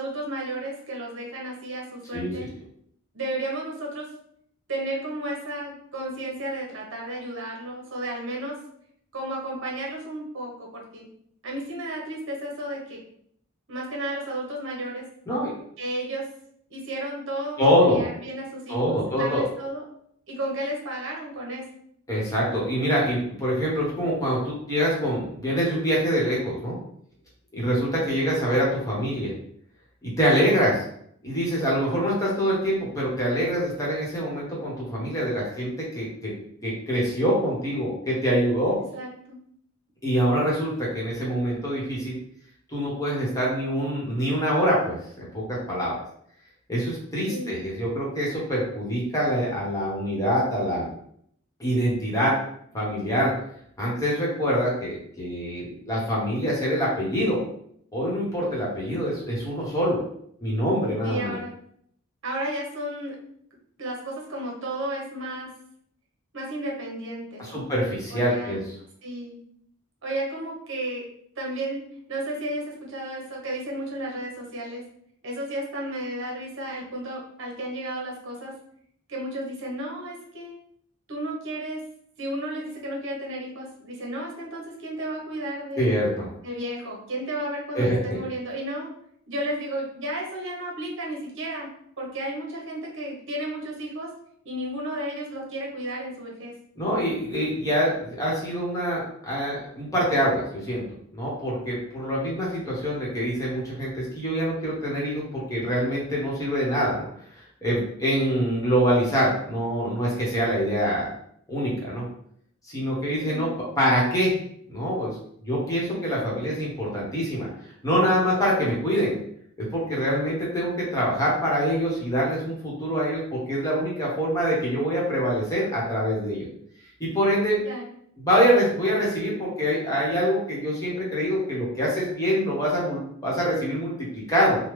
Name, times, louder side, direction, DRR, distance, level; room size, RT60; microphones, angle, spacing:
voice 1, 0.0-2.5 3.1-4.1 4.7-8.6 9.1-11.1 11.4-13.0 13.7-15.1 15.8-16.3 16.7-17.6 17.9-19.8 20.3-21.7 38.9-39.4 47.3-47.6 61.0-61.5 62.2-63.2 63.8-65.5 66.3-67.7 68.1-68.6 69.0-69.4 70.0-71.1 71.4-71.8 72.1-74.8 75.2-78.5 79.1-80.5 81.1-81.8 82.2-85.9 86.4-88.9 89.3-91.7 92.0-94.1 94.4-96.5 113.2-113.5 127.6-127.8, right 1 dB, 65° right, -2 dB, 1.0 m, -33 dB
voice 2, 17.6-18.0 18.7-19.4 22.1-26.8 27.5-29.3 30.0-30.8 31.2-36.3 36.6-38.8 40.0-42.2 42.7-45.9 46.7-50.9 51.6-52.3 52.7-53.3 53.8-57.4 57.9-60.0 60.4-61.3 67.4-68.6 85.8-86.3 87.7-88.0 96.8-100.8 101.1-107.0 107.6-111.1 111.5-112.0 112.7-113.5 113.8-114.3 114.7-115.2 115.4-117.5 117.8-119.1 119.7-126.5 127.0-127.6 128.2-134.6, equal, 15° left, -5 dB, 1.1 m, -25 dB
3.5 x 2.3 x 3.2 m, 0.67 s
head